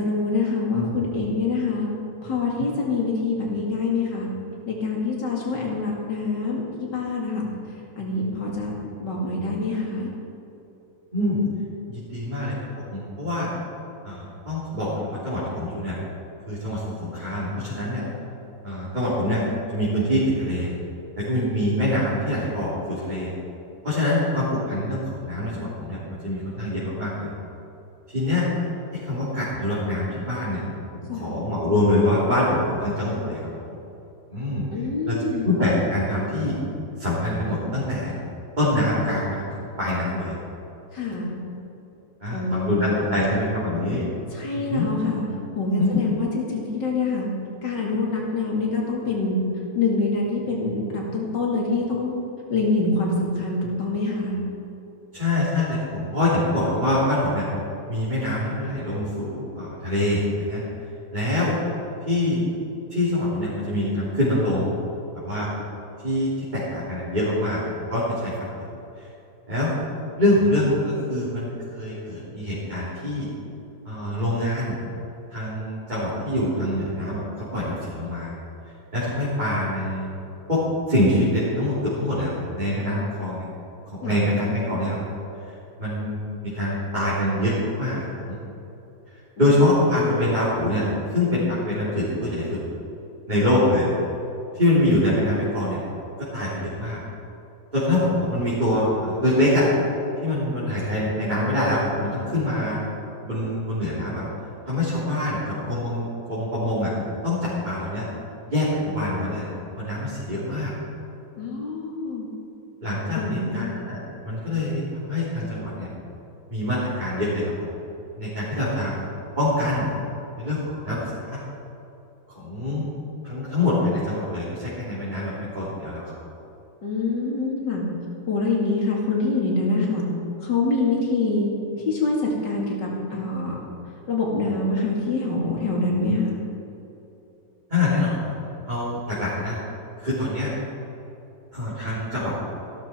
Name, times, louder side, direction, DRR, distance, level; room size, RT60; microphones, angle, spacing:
voice 1, 0.0-1.9 2.2-4.3 4.7-7.5 8.0-8.7 9.0-10.1 31.1-31.3 34.7-35.6 40.9-41.4 42.3-43.3 44.3-45.2 45.5-47.3 47.6-49.4 49.7-52.1 52.5-54.4 84.0-84.2 89.4-89.6 90.0-90.1 111.3-112.3 113.1-113.7 126.8-127.8 128.3-130.0 130.4-131.5 131.8-133.6 134.1-136.4, left 3 dB, 70° left, -2 dB, 3.2 m, -25 dB
voice 2, 11.9-12.6 12.9-13.5 14.0-16.0 16.5-18.0 18.6-19.4 19.7-20.7 21.1-23.3 23.8-26.0 26.2-27.3 28.1-28.4 29.0-30.6 31.1-33.4 34.3-34.6 35.1-35.2 35.4-36.6 37.0-38.1 38.6-40.4 42.2-44.0 44.7-44.8 45.8-46.0 55.1-57.4 57.9-60.6 61.1-61.6 62.1-62.4 62.9-64.7 65.1-65.5 66.0-67.6 67.9-68.6 69.5-69.7 70.2-73.3 73.8-74.8 75.3-78.3 78.9-80.1 80.5-80.6 80.9-83.4 84.0-85.0 85.8-88.4 89.4-92.6 93.3-93.9 94.5-95.8 96.2-97.0 97.7-99.7 100.2-102.8 103.2-104.2 104.7-106.0 106.3-106.9 107.2-108.0 108.5-109.5 109.8-110.7 112.8-115.9 116.5-117.5 118.2-119.9 120.4-121.4 122.4-122.9 123.2-126.1 137.7-138.3 138.7-139.6 140.0-140.5 141.5-142.3, left 1 dB, 25° right, -11 dB, 3.8 m, -24 dB
15.5 x 13.0 x 4.6 m, 2.9 s
omnidirectional pair, 2.0 m